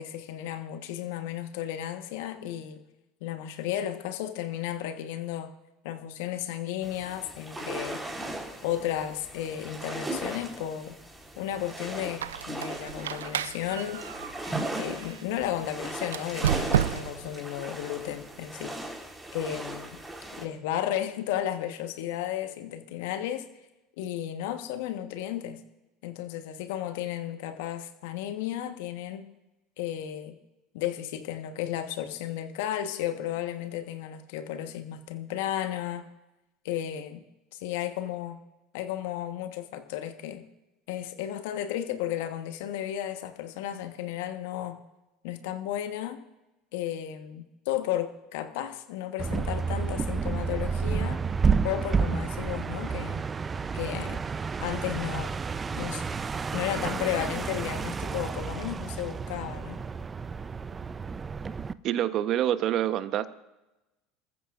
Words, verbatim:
se genera muchísima menos tolerancia y la mayoría de los casos terminan requiriendo transfusiones sanguíneas, entre otras eh, intervenciones por una cuestión de, de la contaminación, eh, no la contaminación, ¿no? de consumiendo el gluten en sí. Eh, les barre todas las vellosidades intestinales y no absorben nutrientes. Entonces, así como tienen capaz anemia, tienen eh, déficit en lo que es la absorción del calcio, probablemente tengan osteoporosis más temprana. Eh, sí, hay como, hay como muchos factores que es, es bastante triste porque la condición de vida de esas personas en general no, no es tan buena. Eh, todo por capaz no presentar tanta sintomatología o por como decimos, ¿no? que, que antes no, no, no era tan prevalente el diagnóstico, por lo menos no se buscaba. Y loco, qué loco todo lo que contás.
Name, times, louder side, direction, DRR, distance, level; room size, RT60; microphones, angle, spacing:
voice 1, 0.0-2.8 3.2-5.5 5.8-8.0 8.6-11.0 11.4-14.0 14.8-18.8 19.3-20.0 20.3-23.5 24.0-25.6 26.0-29.3 29.8-30.4 30.7-36.1 36.6-37.2 37.5-38.4 38.7-40.4 40.9-44.8 45.2-46.2 46.7-51.2 51.6-53.2 53.7-54.2 54.6-55.4 55.7-56.0 56.5-59.8, left 11 dB, 70° left, 8 dB, 1.2 m, -33 dB
sound 1, 6.8-20.4, right 1 dB, 10° right, 3.9 m, -38 dB
Squeak, 12.0-15.2 16.0-17.3, right 10 dB, 85° right, 0.4 m, -31 dB
Single Car Approach and stop, 49.2-61.7, right 5 dB, 25° right, 0.6 m, -30 dB
voice 2, 61.8-63.3, right 12 dB, 55° right, 12 dB, 1.0 m, -26 dB
27.5 x 14.5 x 2.5 m, 1.0 s
hypercardioid pair, 80°, 0 cm